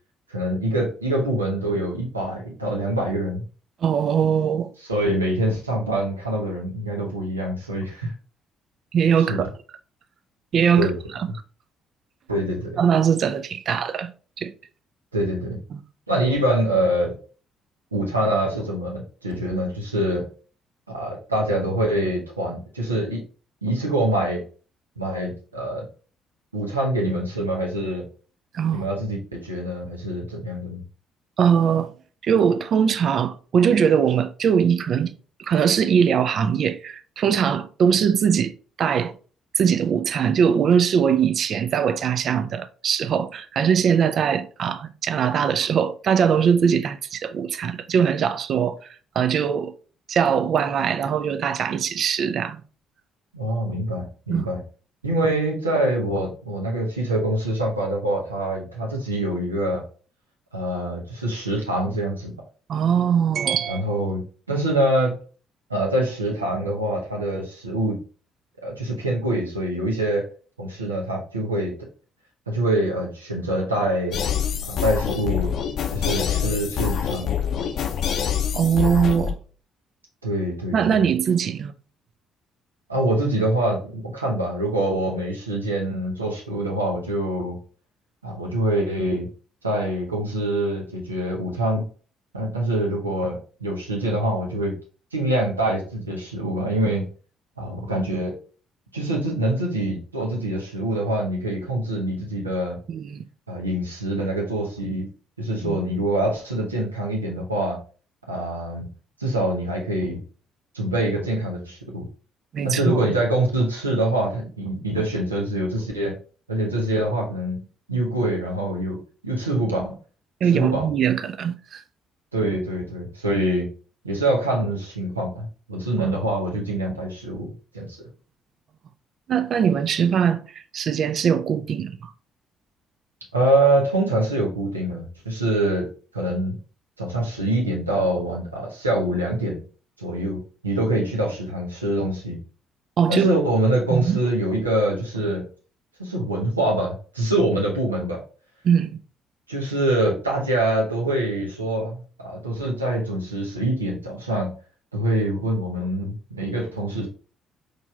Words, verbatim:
可能一个一个部门都有一百到两百个人，哦，所以每天上班看到的人应该都不一样，所以也有可能，是，也有可能，对对对对对那那是真的挺大的。就对对对。那你一般呃午餐啊是怎么解决呢？就是啊、大家都会团，就是一一次给我买买呃午餐给你们吃吗？还是你们哦，要自己解决呢？还是怎样的呢？呃，就通常我就觉得我们就医可能可能是医疗行业，通常都是自己带自己的午餐。就无论是我以前在我家乡的时候，还是现在在啊、加拿大的时候，大家都是自己带自己的午餐的，就很少说呃就叫外卖，然后就大家一起吃这样。哦，明白明白。因为在我我那个汽车公司上班的话，他他自己有一个呃就是食堂这样子吧。哦，然后，但是呢，呃，在食堂的话，它的食物呃就是偏贵，所以有一些同事呢，他就会他就会呃选择带啊、带食物，就是吃吃午餐。哦，对对那那对。你自己呢？啊，我自己的话，我看吧，如果我没时间做食物的话，我就啊我就会在公司解决午餐。呃，但是如果有时间的话，我就会尽量带自己的食物吧，因为啊，我感觉就是自能自己做自己的食物的话，你可以控制你自己的嗯啊饮食的那个作息，就是说你如果要吃的健康一点的话，啊，至少你还可以准备一个健康的食物。但是如果没错。你在公司吃的话，它你你的选择只有这些，而且这些的话可能又贵，然后又又吃不饱，又油吃不腻饱。的可能。对对对，所以也是要看情况的。我智能的话，我就尽量带食物这样子。那那你们吃饭时间是有固定的吗？呃，通常是有固定的，就是可能早上十一点到晚啊下午两点左右，你都可以去到食堂吃东西。哦，但是就我们的公嗯司有一个就是就是文化吧，只是我们的部门吧，嗯就是大家都会说啊，都是在准时十一点早上都会问我们每一个同事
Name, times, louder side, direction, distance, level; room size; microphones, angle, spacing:
voice 1, 0.3-3.4 4.8-8.1 9.3-9.5 10.8-10.9 11.3-11.4 12.3-12.8 15.1-15.6 16.1-17.1 17.9-20.2 20.9-23.2 23.6-24.4 25.0-25.9 26.5-28.0 28.7-30.8 53.3-54.6 55.0-59.8 60.5-62.3 63.7-65.2 65.7-68.0 68.6-70.2 70.6-71.7 72.5-74.2 74.7-75.5 75.9-77.4 80.2-81.0 82.9-87.6 88.2-89.3 89.6-91.9 92.3-94.8 95.1-97.1 97.6-98.3 98.9-102.8 103.5-105.1 105.4-107.8 108.3-108.9 109.2-110.2 110.7-112.1 112.6-116.2 116.5-120.0 120.5-120.9 122.3-123.7 124.0-127.9 133.3-135.9 136.1-136.6 137.0-139.6 140.0-142.4 143.1-145.5 146.0-148.2 149.5-154.6 154.9-157.1, right 1 dB, 85° right, 0.9 m, -25 dB
voice 2, 3.8-4.7 8.9-9.5 10.5-10.9 11.2-11.3 12.8-14.1 14.4-14.5 15.7-15.8 28.5-28.8 31.4-31.9 32.2-35.1 35.4-38.5 38.8-39.1 39.6-48.8 49.2-49.7 50.1-52.6 54.3-54.5 62.7-63.8 78.5-79.4 80.7-81.7 102.9-103.2 105.6-105.8 112.5-113.1 120.4-121.8 126.0-126.1 129.3-130.4 130.7-132.1 143.0-143.3 143.9-144.2 148.6-149.0, right 7 dB, 50° right, 0.4 m, -21 dB
sound 1, 74.1-79.3, left 8 dB, 55° left, 0.6 m, -25 dB
4.8 x 4.0 x 2.4 m
figure-of-eight pair, 45°, 0 cm